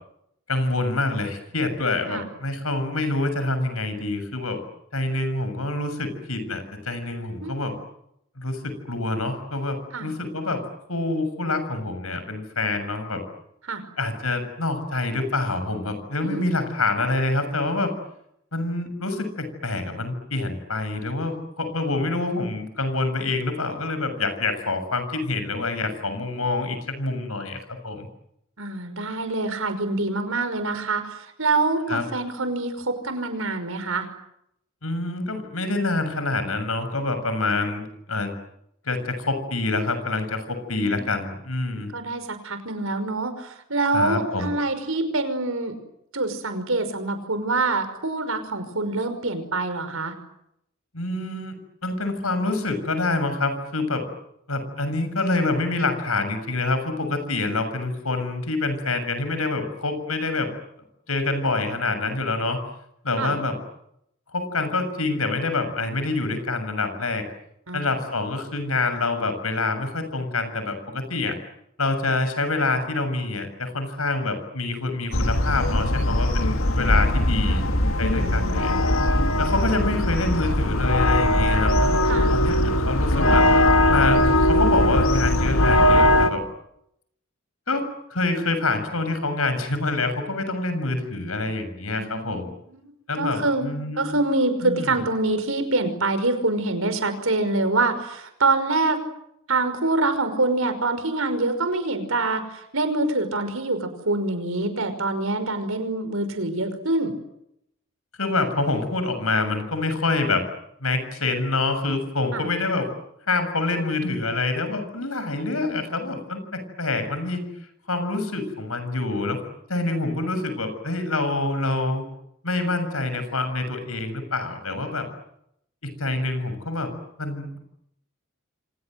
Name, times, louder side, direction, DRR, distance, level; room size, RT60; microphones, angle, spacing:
voice 1, 0.5-4.6 4.9-7.8 8.4-10.6 10.9-13.3 14.0-17.9 18.5-28.1 31.9-32.1 34.8-38.3 38.9-41.9 43.9-44.5 50.9-51.5 51.8-54.1 54.5-60.5 61.1-62.6 63.0-63.6 64.3-67.2 67.7-71.4 71.8-77.7 78.0-78.7 79.4-83.4 83.9-86.4 87.7-92.5 93.1-94.2 94.6-94.9 108.2-110.5 110.8-112.9 113.3-117.4 117.9-119.4 119.7-122.0 122.4-125.1 125.8-126.9 127.2-127.6, left 2 dB, 90° left, 9 dB, 7.0 m, -26 dB
voice 2, 28.6-34.1 40.8-41.1 41.9-45.7 46.1-50.1 63.2-63.3 67.7-67.9 78.1-78.9 82.1-82.3 91.8-92.4 92.7-92.8 93.1-99.0 99.5-107.1 112.3-112.5, right 2 dB, 75° right, 9 dB, 5.5 m, -25 dB
sound 1, 75.1-86.3, left 1 dB, 75° left, 2.1 m, -20 dB
29.0 x 26.0 x 7.8 m, 0.78 s
head